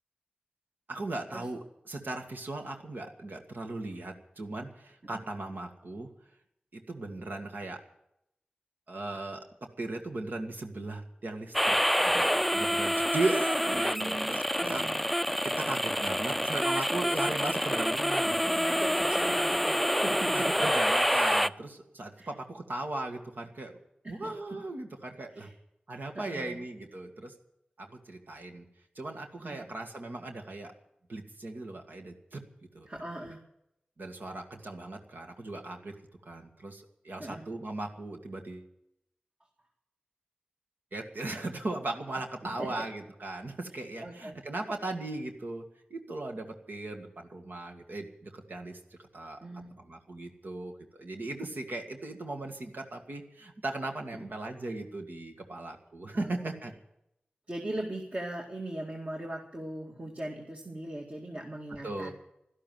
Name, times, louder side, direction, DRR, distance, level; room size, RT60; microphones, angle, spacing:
voice 1, 0.9-1.6 1.9-6.1 6.7-7.8 8.9-9.4 9.8-14.9 15.4-18.8 19.2-19.3 20.3-23.8 24.1-25.5 25.9-27.3 27.8-28.7 29.0-30.7 31.1-32.4 32.7-32.9 34.0-35.9 36.2-38.7 40.9-45.6 45.9-48.8 49.1-49.4 49.8-56.7 61.8-62.1, right 2 dB, 70° right, 3 dB, 1.9 m, -37 dB
sound 1, 11.5-21.5, equal, ahead, 0.5 m, -27 dB
voice 2, 13.6-15.0 16.8-16.9 18.6-20.5 22.2-22.3 24.0-24.6 25.3-25.5 26.1-26.6 29.4-29.7 32.9-33.4 37.2-37.5 42.4-42.9 43.7-44.4 49.4-49.8 54.1-54.3 56.1-56.5 57.5-62.1, right 1 dB, 40° right, 0 dB, 2.1 m, -40 dB
12.5 x 12.0 x 9.2 m, 0.81 s
cardioid pair, 40°, 3 cm